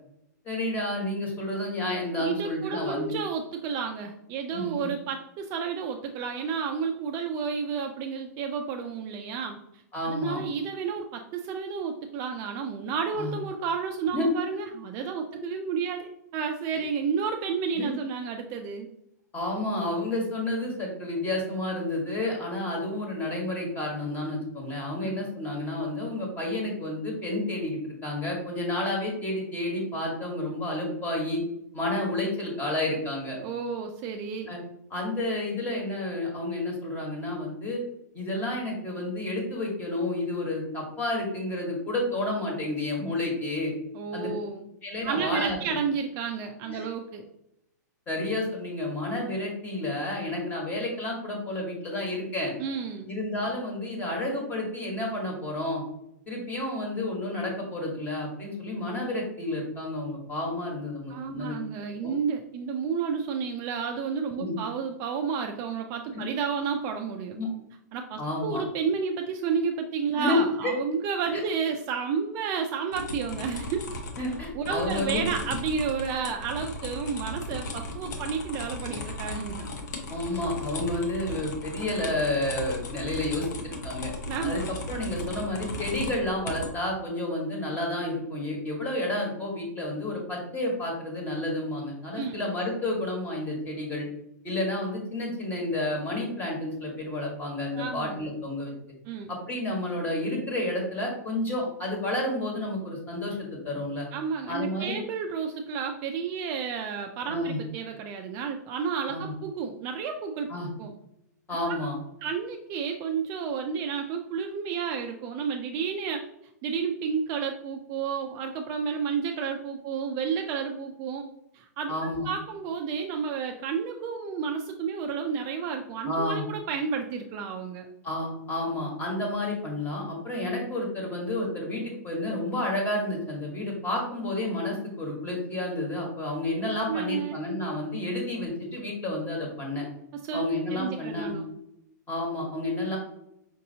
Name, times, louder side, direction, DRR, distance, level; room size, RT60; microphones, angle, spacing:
voice 1, 0.4-3.1 4.5-4.9 9.9-10.4 13.1-13.3 14.1-14.3 16.7-16.8 17.7-18.0 19.3-31.4 31.7-33.4 34.5-34.6 34.9-37.8 38.1-43.7 44.1-44.3 44.8-45.7 46.7-46.9 48.1-52.5 53.1-55.8 56.3-61.6 62.0-62.1 64.4-64.6 66.1-66.3 67.4-67.5 68.2-68.6 70.1-70.7 71.3-71.4 74.2-75.2 80.1-84.1 84.4-84.6 84.9-94.1 94.4-98.7 99.3-104.1 104.5-105.0 107.3-107.6 109.1-109.3 110.5-110.7 111.5-111.9 121.9-122.3 126.0-126.4 128.0-139.8 140.3-141.4 142.1-143.0, left 1 dB, 20° left, 0 dB, 1.3 m, -30 dB
voice 2, 2.2-18.9 25.0-25.2 33.4-34.5 43.9-44.7 45.0-47.2 52.6-53.1 61.1-67.4 67.9-73.8 74.5-79.7 84.3-84.6 92.2-92.5 97.7-98.3 99.1-99.3 104.1-110.5 110.8-110.9 111.7-111.8 112.2-116.3 116.6-121.3 121.5-121.9 122.2-127.9 136.9-137.3 140.2-140.4 140.7-141.5, right 6 dB, 35° right, 4 dB, 0.4 m, -31 dB
sound 1, 72.9-86.7, left 2 dB, 75° left, 0.9 m, -36 dB
5.1 x 2.7 x 2.7 m, 0.81 s
hypercardioid pair, 130°, 10 cm